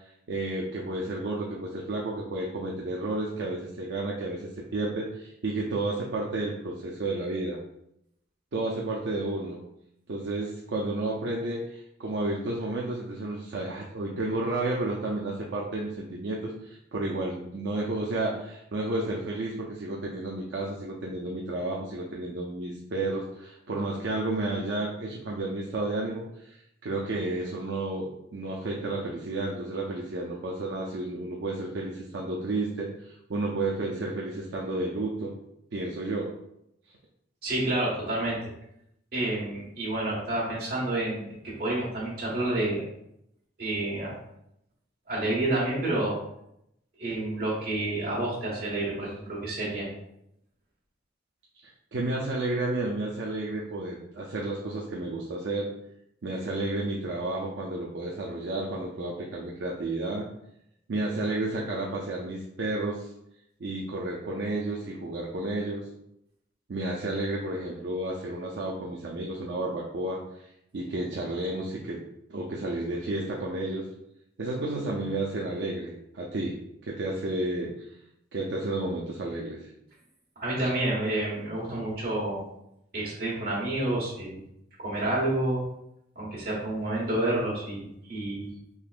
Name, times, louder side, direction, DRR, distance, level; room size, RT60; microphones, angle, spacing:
voice 1, 0.3-7.6 8.5-9.6 10.1-35.3 35.7-36.3 51.9-55.7 56.2-60.3 60.9-63.1 63.6-65.9 66.7-70.5 70.7-72.0 72.3-73.9 74.4-76.6 76.8-77.7 78.3-79.7 80.6-80.7, right 2 dB, 70° right, -2 dB, 0.4 m, -31 dB
voice 2, 37.4-38.4 39.1-42.8 43.6-44.1 45.1-46.1 47.0-49.9 80.3-82.4 82.9-84.4 84.8-85.6 86.1-88.5, right 1 dB, 50° right, -6 dB, 1.5 m, -29 dB
3.7 x 2.9 x 2.4 m, 0.79 s
head